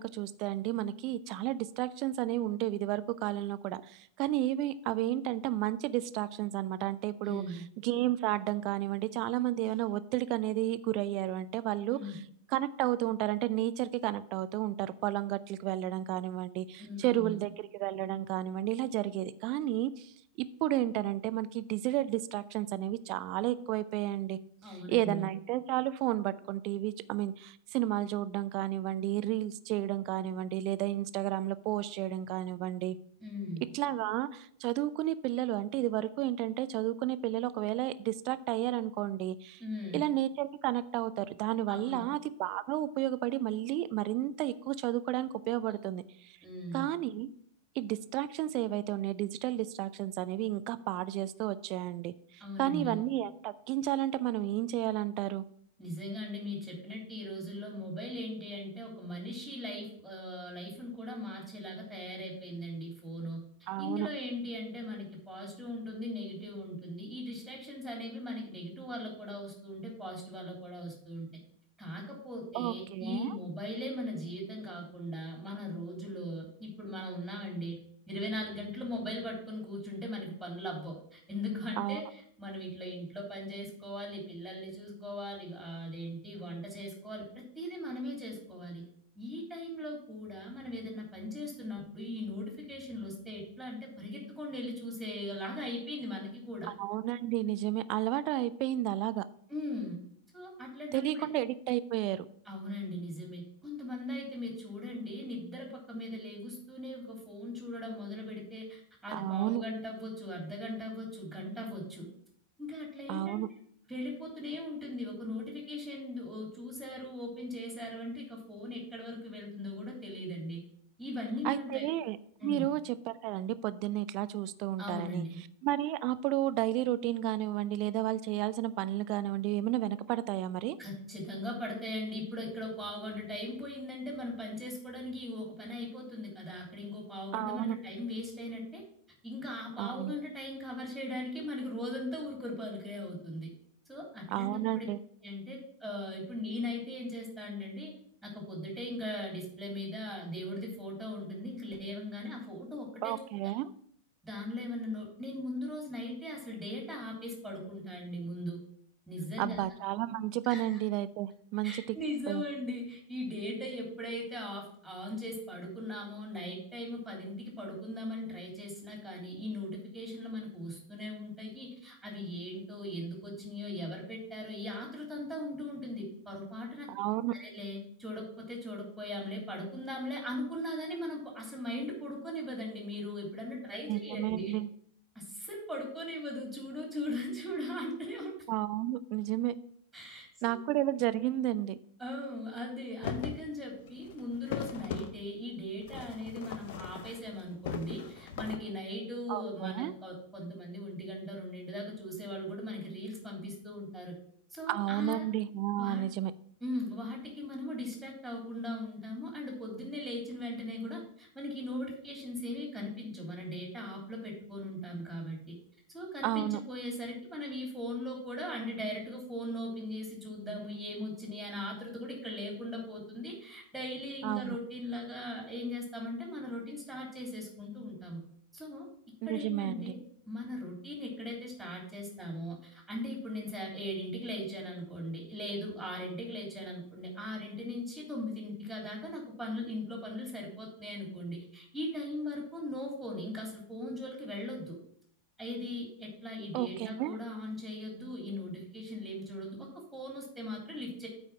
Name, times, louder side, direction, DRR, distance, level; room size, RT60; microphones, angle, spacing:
voice 1, 0.0-7.4 7.8-12.0 12.5-20.1 20.4-24.4 24.9-33.0 33.7-39.6 39.9-46.3 46.7-47.3 47.8-52.1 52.6-55.4 63.7-64.1 72.5-73.4 81.8-82.0 96.7-99.3 100.9-102.3 109.1-109.6 113.1-113.5 121.4-125.2 125.6-130.8 137.3-137.8 139.8-140.1 144.3-145.0 153.0-153.7 159.4-162.0 162.3-162.4 176.9-177.3 183.9-184.7 188.5-189.5 190.4-191.8 199.3-199.9 204.7-206.3 216.2-216.6 224.2-224.6 229.2-229.9 246.5-247.2, right 14 dB, 40° right, 15 dB, 0.5 m, -32 dB
voice 2, 7.2-7.7 11.9-12.2 16.8-17.4 24.6-25.3 33.2-33.6 39.6-40.0 41.7-42.0 46.4-46.9 52.4-53.0 55.8-63.4 63.8-71.3 71.8-77.8 78.1-88.8 89.1-96.7 99.5-100.0 100.3-101.3 102.4-112.1 112.6-113.4 113.9-120.6 121.0-121.9 122.4-122.7 124.8-125.4 130.8-138.8 139.2-143.5 143.9-144.8 145.2-147.9 148.2-153.2 154.2-158.6 159.1-159.6 160.5-160.8 161.6-176.9 177.3-184.6 185.1-188.3 189.9-190.6 192.0-204.2 204.5-205.2 205.8-206.0 206.6-215.6 215.9-228.2 228.5-228.9 229.2-230.0 230.3-244.8 245.4-251.1, left 1 dB, ahead, -2 dB, 3.1 m, -39 dB
sound 1, 193.0-193.4 193.8-195.1 195.8-197.4 197.6-198.6, left 7 dB, 55° left, 0.8 m, -39 dB
8.8 x 4.9 x 6.1 m, 0.65 s
figure-of-eight pair, 90°, 0 cm